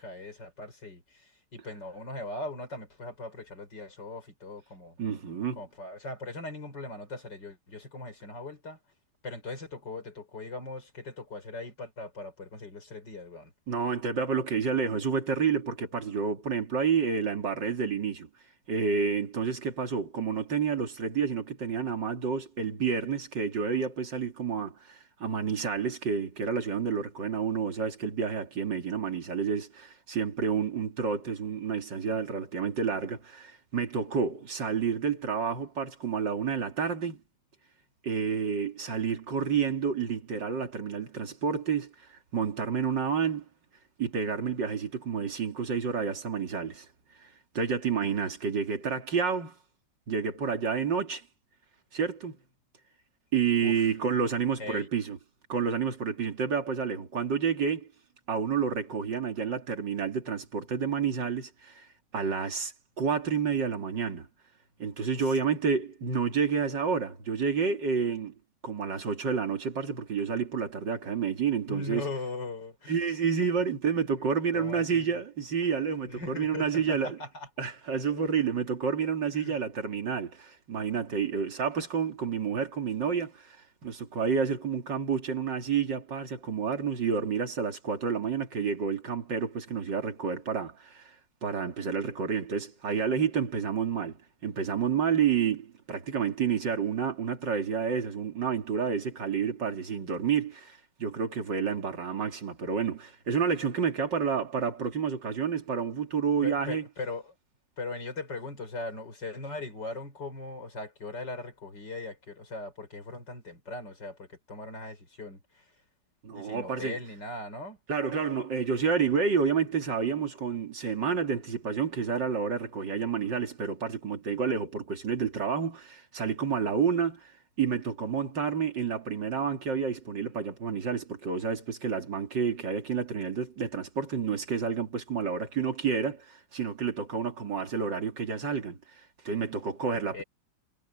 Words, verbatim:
esa, parce, y, y pues no, uno se va, uno también puede, puede aprovechar los días off y todo, como, uh-huh. como para, o sea, por eso no hay ningún problema, no te asaré, yo, yo sé cómo gestionar esa vuelta, pero entonces te tocó, te tocó, digamos, ¿qué te tocó hacer ahí para, para poder conseguir los tres días, weón? No, entonces vea, pues lo que dice Alejo, eso fue terrible, porque, parce, yo, por ejemplo, ahí eh, la embarré desde el inicio. Eh, entonces, ¿qué pasó? Como no tenía los tres días, sino que tenía nada más dos, el viernes, que yo debía pues salir como a, a Manizales, que, que era la ciudad donde lo recogen a uno. Vos sabes que el viaje de aquí de Medellín a Manizales es siempre un, un trote, es un, una distancia relativamente larga. Me tocó salir del trabajo, parce, como a la una de la tarde, eh, salir corriendo literal a la terminal de transportes, montarme en una van y pegarme el viajecito como de cinco o seis horas allá hasta Manizales. Entonces ya te imaginas que llegué traqueado, llegué por allá de noche, ¿cierto? Y Uf, con los ánimos por el ey. piso, con los ánimos por el piso. Entonces vea pues Alejo, cuando llegué, a uno lo recogían allá en la terminal de transportes de Manizales a las cuatro y media de la mañana. Entonces yo obviamente no llegué a esa hora, yo llegué eh, como a las ocho de la noche, parce, porque yo salí por la tarde de acá de Medellín, entonces... No, Sí, sí, sí, Mari, entonces me tocó dormir en una no. silla, sí, Alejo, me tocó dormir en una silla, de la- eso fue horrible, me tocó dormir en una silla de la terminal, imagínate, y, eh, estaba pues con, con mi mujer, con mi novia, nos tocó ahí hacer como un cambuche en una silla, parce, acomodarnos y dormir hasta las cuatro de la mañana que llegó el campero pues que nos iba a recoger para, para empezar el recorrido. Entonces ahí Alejito empezamos mal, empezamos mal y prácticamente iniciar una, una travesía de esas, un- una aventura de ese calibre, parce, sin dormir. Yo creo que fue la embarrada máxima, pero bueno, es una lección que me queda para, la- para próximas ocasiones, para un futuro Pe- pe- viaje. Pero, pero, ven, yo te pregunto, o sea, no, ustedes no averiguaron cómo, o sea, a qué hora de la recogida y a qué hora, o sea, por qué fueron tan temprano, o sea, por qué tomaron esa decisión y sin No, parce, hotel ni nada, ¿no? claro, claro, no, eh, yo sí averigüé y obviamente sabíamos con semanas de anticipación que esa era la hora de recogida allá en Manizales, pero parce, como te digo, Alejo, por cuestiones del trabajo, salí como a la una y me tocó montarme en la primera van que había disponible para allá por Manizales, porque vos sabes pues que las van que, que hay aquí en la terminal de, de transporte no es que salgan pues como a la hora que uno quiera, sino que le toca a uno acomodarse el horario que ya salgan. Entonces me tocó coger la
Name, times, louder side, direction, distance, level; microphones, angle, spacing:
voice 1, 0.0-5.0 5.6-8.8 9.2-13.5 53.6-53.9 54.6-54.9 65.2-65.3 71.7-73.0 74.5-75.2 76.1-77.5 79.3-79.6 106.4-107.3 107.8-115.7 116.3-117.8 139.9-140.2, left 2 dB, 75° left, 6.5 m, -40 dB
voice 2, 5.0-5.6 13.7-18.3 18.7-37.2 38.0-41.9 42.3-43.4 44.0-46.9 47.5-49.5 50.1-51.2 51.9-52.4 53.3-55.2 55.5-57.9 58.3-61.8 62.1-64.3 64.8-68.3 68.6-72.0 72.9-77.2 77.6-83.6 83.8-91.1 91.4-94.2 94.4-106.8 116.2-117.0 117.9-127.3 127.6-138.8 139.2-140.2, right 6 dB, 80° right, 3.2 m, -29 dB
omnidirectional pair, 1.9 m